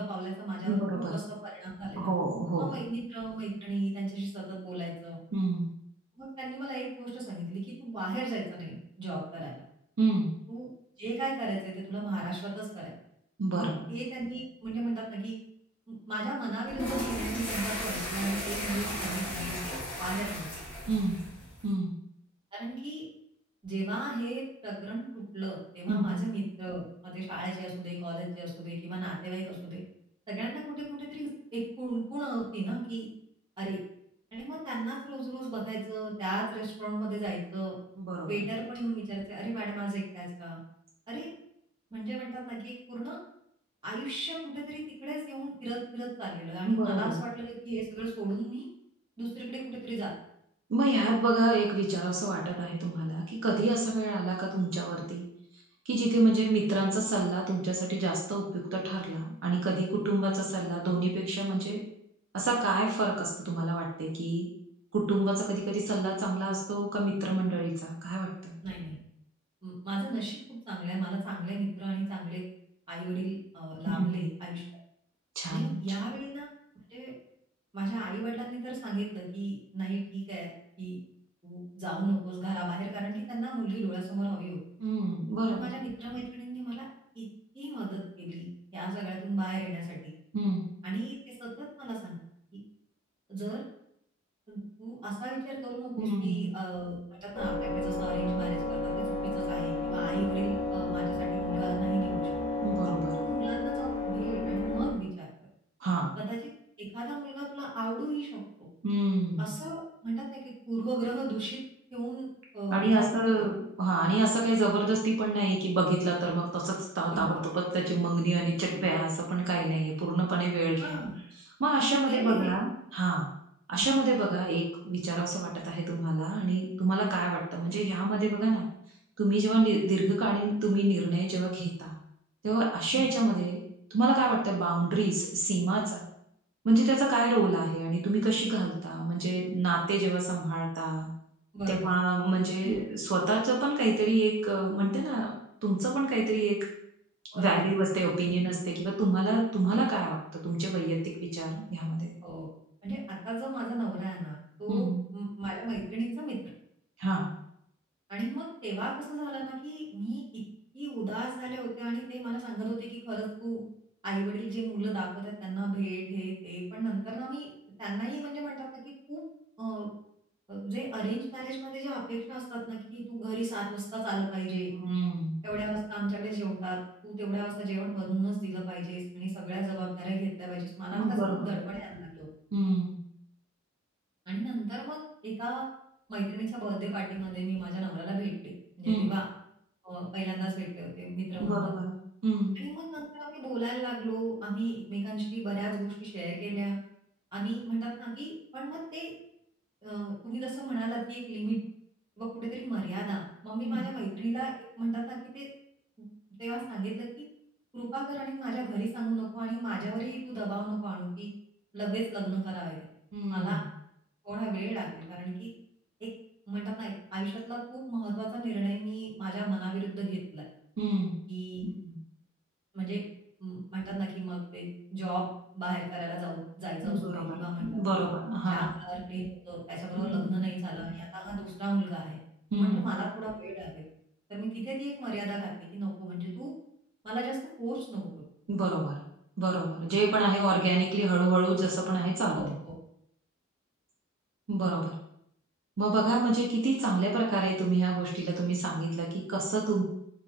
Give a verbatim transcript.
पावल्याचा माझ्यावर खूप बरोबर. असा परिणाम झालेला. हो, मग हो. मित्र-मैत्रिणी त्यांच्याशी सतत बोलायचं. हं. मग त्यांनी मला एक गोष्ट सांगितली, की "तू बाहेर जायचं नाही जॉब करायला. हं. तू जे काय करायचंय ते तुला महाराष्ट्रातच करायचं." मग बरं. हे त्यांनी म्हणजे म्हणतात ना, की म माझ्या मनाविरुद्ध निर्णय मी त्यांचा तो ऐकला आणि ते म्हणजे मी सांगितलं, "नाही, नाही, बाहेर जायचं." हं, हं. कारण की जेव्हा हे प्रकरण तुटलं, तेव्हा हं. माझे मित्र, मग ते शाळेचे असू दे, कॉलेजचे असू दे किंवा नातेवाईक असू दे, सगळ्यांना कुठे-कुठेतरी एक कुणकुण होती ना, की अरे आणि मग त्यांनाच रोज-रोज बघायचं, त्याच रेस्टॉरंटमध्ये जायचं. बरोबर. वेटर पण येऊन विचारायचे, "अरे मॅडम आज एकट्या आहेत का?" अरे, म्हणजे म्हणतात ना, की एक पूर्ण आयुष्य कुठेतरी तिकडेच येऊन फिरत-फिरत चाललेलं आणि मला बरोबर. असं वाटलेलं, की हे सगळं सोडून मी दुसरीकडे कुठेतरी जाते. मग ह्यात बघा एक विचारावसं वाटत आहे तुम्हाला, की कधी असा वेळ आला का तुमच्यावरती, की जिथे म्हणजे मित्रांचा सल्ला तुमच्यासाठी जास्त उपयुक्त ठरला आणि कधी कुटुंबाचा सल्ला दोन्हीपेक्षा म्हणजे असा काय फरक असतो तुम्हाला वाटते, की कुटुंबाचा कधी-कधी सल्ला चांगला असतो का मित्रमंडळीचा? काय वाटतं? नाही, नाही. म माझं नशीब खूप चांगलं आहे. मला चांगले मित्र आणि चांगले आई-वडील अ, हं. लाभले आयुष्यात. आणि छान, छान. यावेळी ना म्हणजे माझ्या आई-वडिलांनी तर सांगितलं, की "नाही ठीक आहे, की तू जाऊ नकोस घराबाहेर." कारण की त्यांना मुलगी डोळ्यासमोर हवी होती. हं, पण बरोबर. माझ्या मित्र-मैत्रिणींनी मला इतकी मदत केली या सगळ्यातून बाहेर येण्यासाठी. हं, आणि ते सतत मला सांगतात, की "जर तू असा विचार करू नकोस, की हं. अ, म्हणतात ना आपल्याकडे जसं अरेंज मॅरेज करतात ते चुकीचंच आहे किंवा आई-वडील अ, माझ्यासाठी मुलगा नाही निवडू शकत. बरोबर. तू मुलांना जाऊन भेट आणि मग विचार कर. हां. कदाचित एखादा मुलगा तुला आवडूही शकतो." हं. असं म्हणतात ना, की पूर्वग्रह दूषित ठेवून अ, आणि विचार करू असं नको. हां आणि असं काही जबरदस्ती पण नाही, की बघितलं तर मग तसंच ता बरोबर. ताबडतोबच त्याची मंगनी आणि चटप्या असं पण काही नाहीये. पूर्णपणे वेळ घ्या. हां, मग अशामध्ये वेळ घे. बघा हां. अशामध्ये बघा एक विचारावसं वाटत आहे तुम्हाला आणि तुम्हाला काय वाटतं म्हणजे ह्यामध्ये बघा ना, तुम्ही जेव्हा नि दीर्घकालीन तुम्ही निर्णय जेव्हा घेता, तेव्हा अशा हं. ह्याच्यामध्ये तुम्हाला काय वाटतं बाउंडरीज सीमाचा म्हणजे त्याचा काय रोल आहे आणि तुम्ही कशी घालता? म्हणजे नाते जेव्हा सांभाळता, बरोबर. तेव्हा म्हणजे स्वतःचं पण काहीतरी एक अ, म्हणते ना, तुमचं पण काहीतरी एक बरोबर. व्हॅल्यू असते, नक्कीच. ओपिनियन असते किंवा तुम्हाला तुम्हाला काय वाटतं तुमचे वैयक्तिक विचार ह्यामध्ये? हो. म्हणजे आता जो माझा नवरा आहे ना, तो हं. म माझ्या मैत्रिणींचा मित्र. हां. आणि मग तेव्हा कसं झालं ना, की मी इतकी उदास झाले होते आणि ते मला सांगत होते, की "खरंच तू आई-वडील जे मुलं दाखवत आहेत त्यांना भेट, हे ते." पण नंतर ना मी त्यांनाही म्हणजे म्हणतात ना, की खूप अ, अ, जे अरेंज मॅरेजमध्ये ज्या अपेक्षा असतात ना, की तू घरी सात वाजताच आलं पाहिजे. हं. एवढ्या वाजता आमच्याकडे जेवतात. तू तेवढ्या वाजता जेवण बनवूनच दिलं पाहिजेस आणि सगळ्या जबाबदाऱ्या घेतल्या पाहिजेस. मला ना त्याचं खूप बरोबर. दडपण यायला लागलं होतं. हं. आणि नंतर मग एका मैत्रिणीच्या बर्थडे पार्टीमध्ये मी माझ्या नवऱ्याला भेटले. म्हणजे हं. तेव्हा अ, पहिल्यांदाच भेटले होते मित्र म्हणूनच. बरोबर. हं. आणि मग नंतर आम्ही बोलायला लागलो. आम्ही एकमेकांशी बऱ्याच गोष्टी शेअर केल्या आणि म्हणतात ना, की पण मग ते अ, तुम्ही जसं म्हणालात, की एक लिमिट किंवा कुठेतरी मर्यादा. मग मी हं. माझ्या मैत्रिणीला एक म्हणतात ना, की ते तेव्हा सांगितलं, की "कृपा कर आणि माझ्या घरी सांगू नको आणि माझ्यावरही तू दबाव नको आणू, की लगेच लग्न करा वगैरे. मला हं. थोडा वेळ लागेल." कारण की एक म्हणतात ना, एक आयुष्यातला खूप महत्वाचा निर्णय मी माझ्या मनाविरुद्ध घेतलाय, हं. की हं. म्हणजे म म्हणतात ना, की मग ते जॉब बाहेर करायला जाऊ जायचं असू दे बरोबर. किंवा म्हणतात, की बरोबर. ज्या हां. मुलावर प्रेम होतं त्याच्याबरोबर लग्न हं. नाही झालं आणि आता हा दुसरा मुलगा आहे. म्हटलं हं. मला थोडा वेळ लागेल. तर मी तिथे ती एक मर्यादा घातली, की नको म्हणजे तू मला जास्त फोर्स नको करू. बरोबर. बरोबर. जे पण आहे ऑर्गॅनिकली हळू-हळू जसं पण आहे चालू हो, दे. हो. बरोबर. मग बघा म्हणजे किती चांगल्या प्रकारे तुम्ही ह्या गोष्टीला तुम्ही सांगितलं, की कसं तुम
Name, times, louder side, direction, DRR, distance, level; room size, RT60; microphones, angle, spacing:
voice 1, 0.0-2.1 2.6-5.2 6.2-9.6 10.5-10.7 11.0-12.9 13.5-15.4 15.9-20.5 22.5-23.0 23.6-29.8 30.3-33.1 33.6-33.8 34.3-37.7 38.3-40.6 41.1-41.3 41.9-43.2 43.8-48.7 49.2-50.1 68.6-69.0 69.6-72.4 72.9-74.7 75.5-76.5 76.9-77.1 77.7-80.5 80.8-81.0 81.4-84.6 85.5-86.9 87.1-87.2 87.5-90.1 90.8-92.2 92.5-92.6 93.3-93.6 94.5-102.3 103.1-105.3 106.2-106.4 106.8-108.7 109.4-111.6 111.9-112.3 112.5-113.5 117.1-117.4 120.8-121.1 121.7-122.6 123.7-123.8 132.9-133.1 141.5-141.9 142.6-142.8 147.3-147.6 148.2-148.3 152.2-152.5 152.8-156.4 158.1-160.2 160.7-163.6 164.0-167.5 167.8-168.6 169.1-169.2 169.6-169.9 170.5-174.7 175.4-182.3 184.3-185.7 186.1-189.2 189.8-191.7 192.5-196.8 197.3-199.1 199.8-201.6 202.2-204.5 204.8-205.5 206.0-206.1 206.4-207.2 207.7-211.3 211.7-212.8 213.3-213.6 214.2-215.5 216.0-216.1 216.5-220.4 221.3-221.6 222.7-223.0 223.4-225.3 225.5-227.7 227.9-228.1 228.4-232.2 232.5-233.8 234.3-236.5 237.0-238.3 242.3-242.7, right 2 dB, 25° right, -7 dB, 1.1 m, -35 dB
voice 2, 0.6-1.1 2.0-2.9 5.3-5.7 10.0-10.3 13.4-13.9 20.9-21.2 21.6-21.9 25.9-26.2 38.0-38.3 46.6-47.2 50.7-55.2 55.9-61.8 62.3-64.5 64.9-68.5 73.9-74.2 75.4-75.8 84.8-85.8 90.3-90.7 96.0-96.6 102.6-103.2 105.8-106.2 108.8-109.5 112.7-121.0 121.6-123.3 123.7-128.6 129.2-131.9 132.4-133.6 133.9-136.1 136.6-141.1 141.7-145.3 145.6-146.6 147.3-151.0 151.3-152.1 154.7-155.0 157.0-157.3 174.7-175.4 180.9-181.5 182.5-183.0 188.9-189.1 191.4-192.0 192.2-192.6 203.6-203.9 213.1-213.6 220.8-221.2 221.6-222.0 226.8-227.2 227.6-228.7 230.0-230.5 232.5-232.9 238.5-239.0 239.4-242.5 244.5-244.9 245.8-249.8, right 2 dB, 75° right, -2 dB, 0.5 m, -28 dB
sound 1, 16.6-21.7, left 1 dB, 10° left, 0.9 m, -36 dB
sound 2, 97.3-104.9, left 2 dB, 30° left, 0.3 m, -32 dB
2.4 x 2.3 x 3.1 m, 0.72 s
head